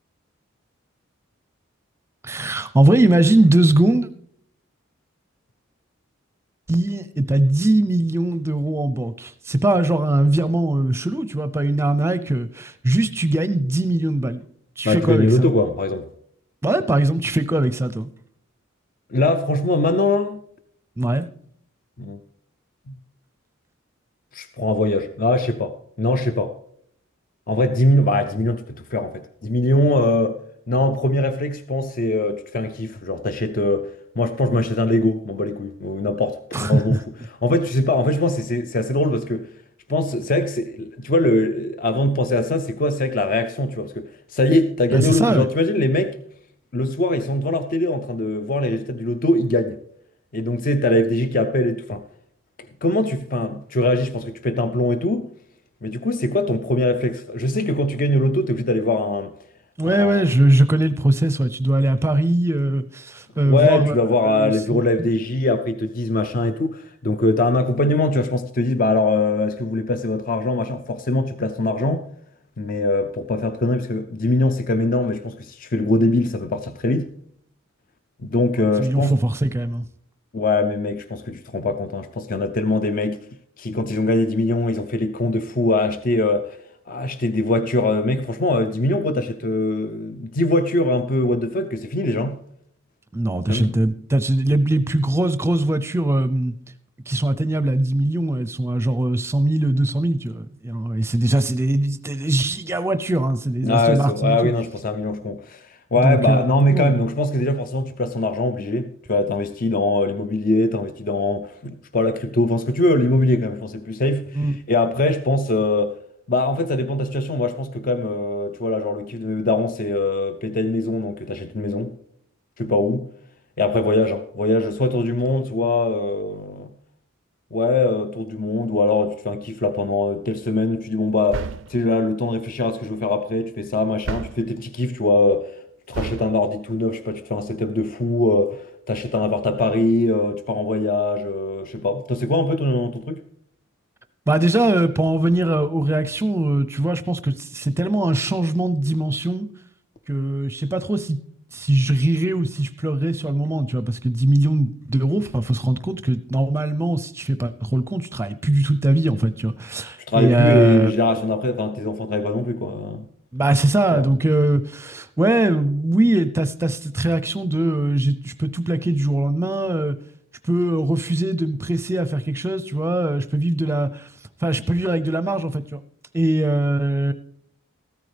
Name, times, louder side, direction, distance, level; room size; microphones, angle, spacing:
voice 1, 2.2-4.1 6.7-14.4 14.8-15.5 16.6-18.1 21.0-21.3 36.5-37.0 44.9-45.5 59.8-63.9 64.2-65.1 78.6-79.8 93.1-96.5 97.1-104.5 106.0-106.9 114.3-114.6 144.3-149.5 150.1-151.2 151.5-161.0 163.3-170.0 170.5-174.1 174.4-175.8 176.1-177.1, right 1 dB, 15° right, 0.5 m, -21 dB
voice 2, 14.8-16.1 19.1-20.4 22.0-22.2 22.9-23.0 24.3-26.5 27.5-30.4 30.7-33.9 34.2-37.0 37.4-39.5 39.9-46.2 46.7-49.8 50.3-52.0 52.8-55.3 55.8-59.3 59.8-60.2 63.4-72.0 72.6-77.1 78.2-79.1 80.3-83.2 83.6-86.6 86.9-92.4 93.5-93.8 103.6-115.9 116.3-121.9 122.6-123.1 123.6-126.7 127.5-135.5 135.9-143.2 160.1-163.1 163.9-164.0, left 2 dB, 40° left, 0.5 m, -22 dB
sound 1, 131.3-131.8 134.0-134.5 135.9-136.3, right 5 dB, 65° right, 0.4 m, -30 dB
14.5 x 13.0 x 3.4 m
head